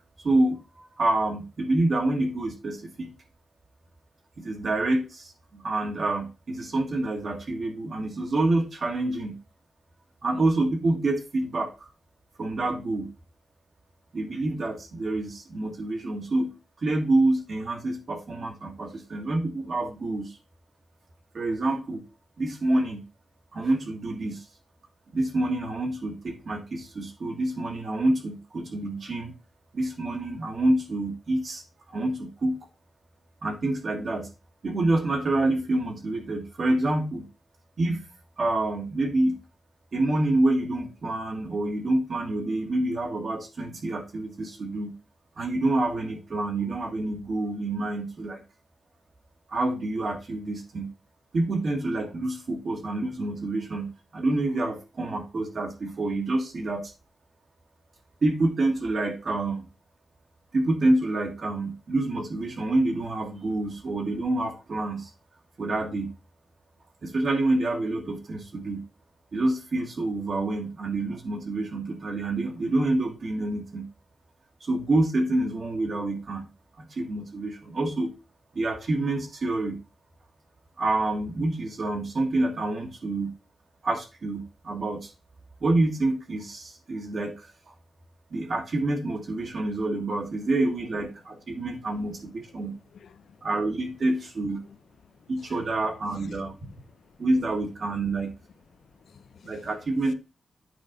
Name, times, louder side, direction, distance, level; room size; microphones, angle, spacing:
voice 1, 0.2-3.1 4.4-9.4 10.2-11.9 12.4-13.1 14.1-16.5 16.8-20.4 21.3-22.0 22.4-23.1 23.5-24.4 25.1-29.3 29.7-31.6 31.9-32.6 33.4-34.3 34.6-37.3 37.8-38.0 38.4-39.4 39.9-44.9 45.4-48.4 49.5-50.9 51.3-56.9 58.2-59.6 60.5-65.1 65.6-66.1 67.0-68.8 69.3-73.9 74.6-76.5 76.8-78.1 78.5-79.8 80.8-83.4 83.8-85.1 85.6-87.5 88.3-92.7 93.4-94.6 95.3-96.5 97.2-98.3 99.4-100.1, right 2 dB, 50° right, 1.6 m, -27 dB
voice 2, 92.9-93.4 94.6-94.8 95.2-95.6 96.1-96.3 96.6-97.2 98.8-99.6 100.0-100.1, left 6 dB, 85° left, 0.6 m, -54 dB
8.5 x 4.9 x 3.8 m
wide cardioid pair, 150°, 0 cm